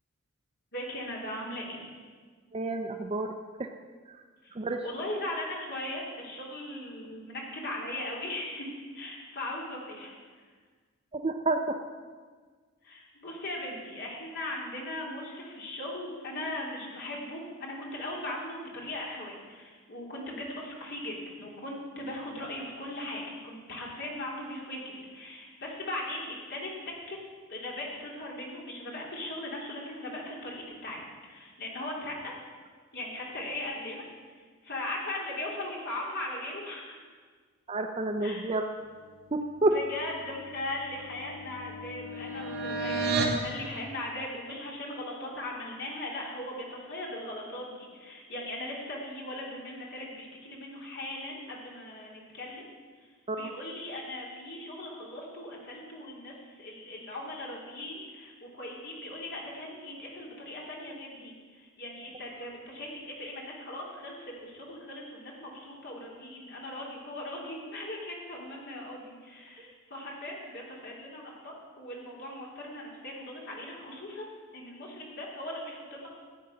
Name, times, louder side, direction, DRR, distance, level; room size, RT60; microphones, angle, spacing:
voice 1, 0.7-1.8 4.4-4.5 4.8-10.2 12.8-26.7 27.1-27.2 27.5-32.3 32.9-34.0 34.6-37.0 38.2-38.5 39.6-52.6 53.3-74.3 74.5-76.1, left 1 dB, 55° left, -3 dB, 3.2 m, -39 dB
voice 2, 2.5-3.3 3.6-3.7 4.5-4.8 11.1-11.8 37.7-38.6 39.3-39.8 53.3-53.5, right 2 dB, 30° right, 5 dB, 0.6 m, -29 dB
sound 1, 40.2-43.4, right 3 dB, 50° right, 2.5 m, -33 dB
15.0 x 8.8 x 5.8 m, 1.5 s
head